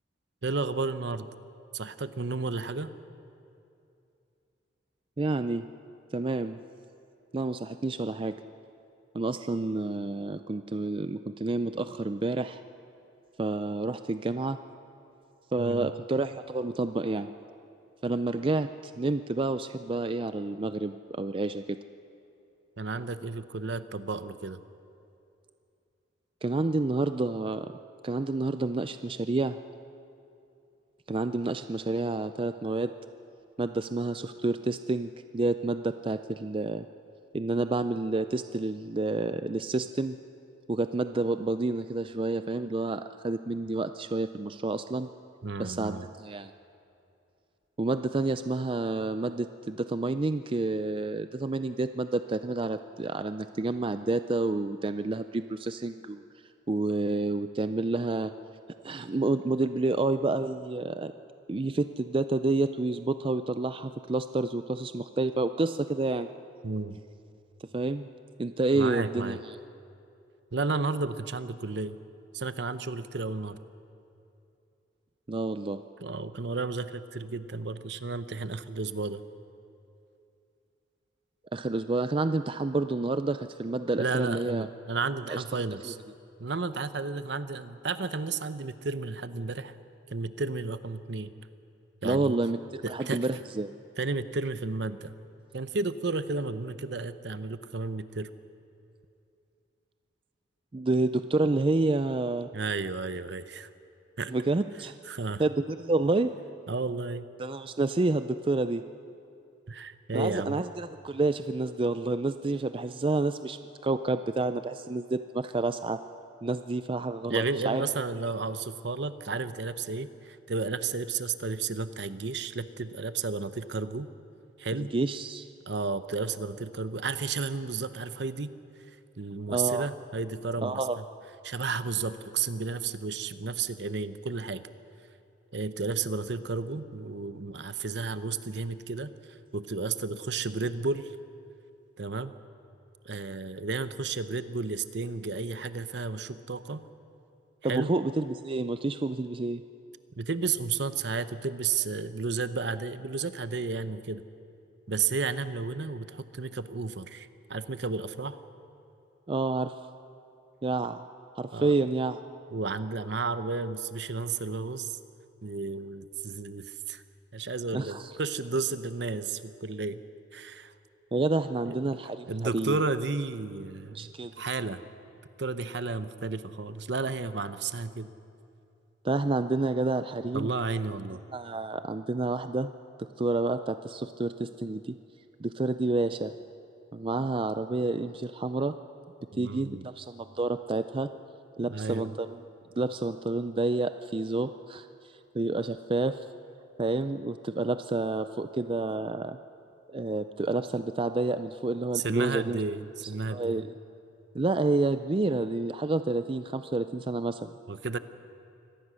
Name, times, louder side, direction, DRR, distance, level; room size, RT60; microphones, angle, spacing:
voice 1, 0.4-1.3 1.7-2.9 15.6-15.9 22.8-24.6 45.4-46.1 66.6-67.0 68.7-69.4 70.5-72.0 72.3-73.6 76.0-79.2 84.0-86.0 86.4-89.7 90.1-91.3 92.0-92.4 92.8-93.2 94.0-95.1 95.5-98.3 102.5-103.7 104.2-104.3 105.1-105.4 106.7-107.3 109.7-110.6 117.3-124.1 124.6-124.9 125.7-128.5 129.2-131.0 131.4-134.6 135.5-139.1 139.5-141.1 142.0-142.3 143.0-146.8 147.6-147.9 150.1-154.2 154.9-158.4 161.5-161.8 162.5-165.0 165.4-167.0 167.3-170.0 170.3-170.7 171.6-171.9 172.3-174.1 174.4-174.8 175.4-178.1 180.3-181.2 189.3-189.9 191.7-192.1 201.9-203.6 207.7-208.0, right 4 dB, 65° right, 13 dB, 0.8 m, -32 dB
voice 2, 5.2-5.7 6.1-6.6 7.3-8.4 9.1-12.6 13.4-14.6 15.5-17.3 18.0-18.7 19.0-21.6 26.4-27.7 28.0-29.6 31.1-32.9 33.6-36.9 37.3-40.2 40.7-45.1 45.6-46.5 47.8-56.2 56.7-58.3 58.8-61.1 61.5-66.3 67.7-68.1 68.4-69.6 75.3-75.8 81.5-84.7 85.3-85.4 85.8-85.9 92.0-93.7 100.7-102.5 104.3-104.9 105.4-106.3 107.4-108.8 110.1-113.6 113.8-116.0 116.4-117.9 124.9-125.5 129.5-129.9 130.6-131.0 147.6-149.6 159.3-159.7 160.6-161.0 161.4-162.2 167.7-168.0 171.1-172.8 173.9-174.3 179.0-180.5 181.3-182.7 183.0-185.0 185.4-186.3 186.9-188.8 189.4-191.1 191.6-192.4 192.8-194.8 195.3-196.2 196.8-199.4 199.9-202.6 203.3-203.7 204.3-207.5, right 2 dB, 30° right, 10 dB, 0.4 m, -29 dB
24.0 x 18.0 x 6.3 m, 2.6 s
head